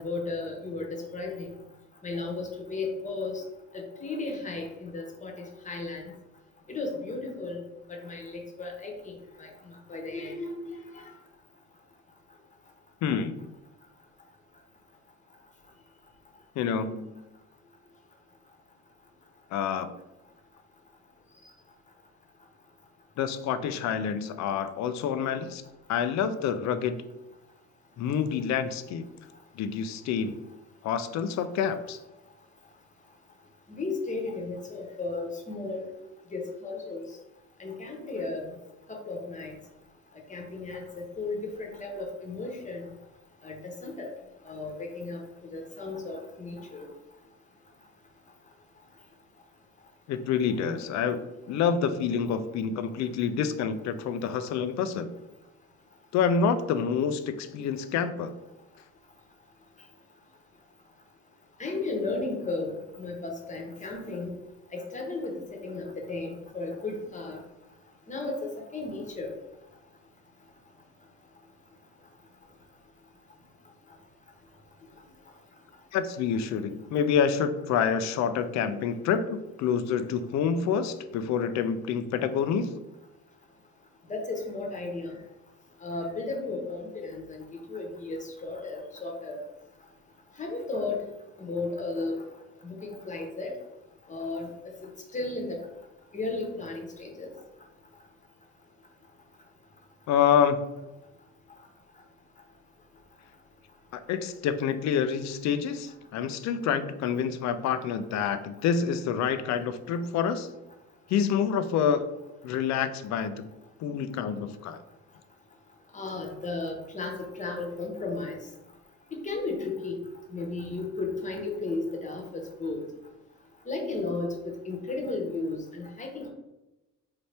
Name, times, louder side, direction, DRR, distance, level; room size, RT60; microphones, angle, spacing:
voice 1, 0.0-1.4 2.0-3.4 3.7-6.0 6.7-7.6 7.9-9.5 9.9-11.0 33.7-35.8 36.3-37.0 37.6-38.5 38.9-39.5 40.3-40.8 41.2-42.8 43.4-43.5 43.8-44.1 44.4-45.2 45.5-46.9 61.6-62.7 63.0-64.3 64.7-65.3 65.6-67.4 68.1-69.3 84.1-85.1 85.8-87.4 87.7-89.4 90.4-91.1 91.4-92.2 92.6-93.5 94.1-94.5 95.1-95.6 96.1-97.3 115.9-118.4 119.1-120.0 120.3-122.8 123.7-126.3, left 3 dB, 25° left, 2 dB, 1.0 m, -34 dB
voice 2, 13.0-13.5 16.6-17.2 19.5-19.9 23.2-25.6 25.9-27.0 28.0-29.1 29.6-30.4 30.8-32.0 50.1-55.1 56.1-58.3 75.9-82.7 100.1-100.6 103.9-110.5 111.1-112.0 112.4-113.4 113.8-114.8, left 7 dB, 60° left, 11 dB, 0.5 m, -27 dB
4.1 x 2.8 x 3.3 m, 0.98 s
cardioid pair, 100°, 31 cm